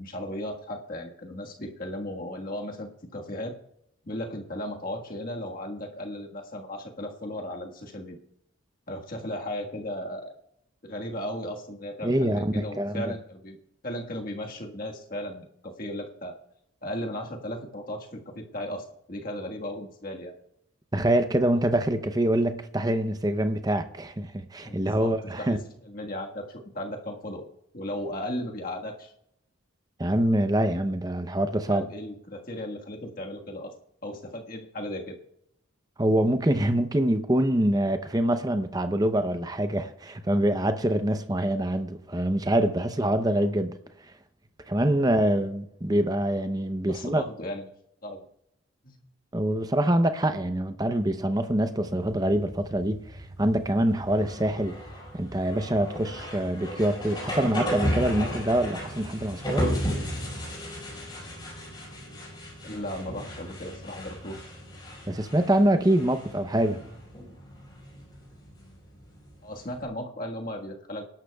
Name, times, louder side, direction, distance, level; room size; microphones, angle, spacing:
voice 1, 0.0-3.5 4.0-8.2 8.9-10.4 10.8-13.6 13.8-16.3 16.8-20.3 24.6-25.1 25.4-27.4 27.7-29.1 31.4-33.7 34.0-35.2 46.8-47.7 48.0-48.2 48.8-49.0 62.6-64.5 69.4-71.0, left 1 dB, 45° left, 1.6 m, -36 dB
voice 2, 12.0-13.1 20.9-25.6 30.0-31.9 36.0-43.8 44.7-47.2 49.3-54.8 55.1-59.6 65.1-66.8, right 1 dB, 20° right, 0.7 m, -25 dB
sound 1, 51.9-69.8, equal, 20° left, 4.9 m, -35 dB
25.5 x 11.5 x 2.3 m
head